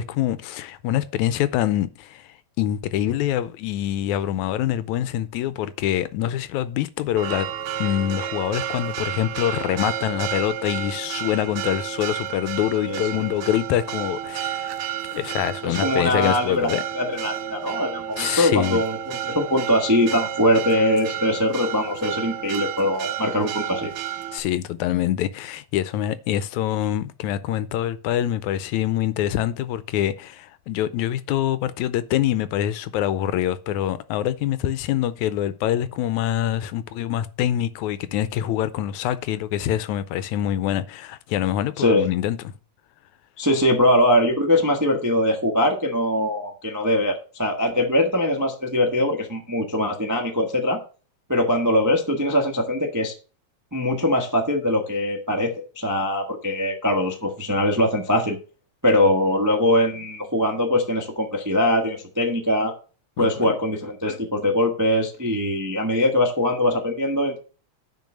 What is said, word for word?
Es como una experiencia tan increíble y ab- y abrumadora en el buen sentido porque no sé si lo has visto, pero la- mm, los jugadores cuando por ejemplo rematan la pelota y suena contra el suelo súper duro y Sí, todo el sí. mundo grita, es como, o sea, es Es una como experiencia que no se una puede liberación perder. de adrenalina, ¿no? En el momento, cuando Sí, un- es un punto así tan fuerte, debe ser, vamos, debe ser increíble pero marcar un punto así. sí, totalmente. Y eso me, y esto que me has comentado del pádel me parece muy interesante porque yo, yo he visto partidos de tenis y me parece súper aburridos, pero ahora que me estás diciendo que lo del pádel es como más, un poquito más técnico y que tienes que jugar con los saques y lo que sea, eso me parece muy buena. Y a lo mejor le puedo dar un Sí. intento. Sí, sí, pruébalo. A ver, yo creo que es más divertido de jugar que no, que no de ver. O sea, de ver también es más es divertido porque es mucho más dinámico, etcétera. Pero cuando lo ves, tú tienes la sensación de que es mucho más fácil de lo que parece. O sea, porque, claro, los profesionales lo hacen fácil. Pero luego en jugando, pues tiene su complejidad, tiene su técnica. Puedes Ujú. jugar con diferentes tipos de golpes y a medida que vas jugando vas aprendiendo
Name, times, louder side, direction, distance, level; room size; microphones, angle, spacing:
voice 1, 0.0-2.3 2.6-7.5 7.8-14.8 15.1-16.8 18.2-18.8 24.3-42.4 63.2-63.5, left 12 dB, 85° left, 2.0 m, -25 dB
Church bell, 7.2-24.4, right 10 dB, 85° right, 1.2 m, -31 dB
voice 2, 15.6-23.9 41.8-42.1 43.4-50.8 51.3-53.1 53.7-58.4 58.8-62.7 63.2-67.4, left 1 dB, 25° right, 0.4 m, -22 dB
9.3 x 5.2 x 6.3 m
omnidirectional pair, 3.3 m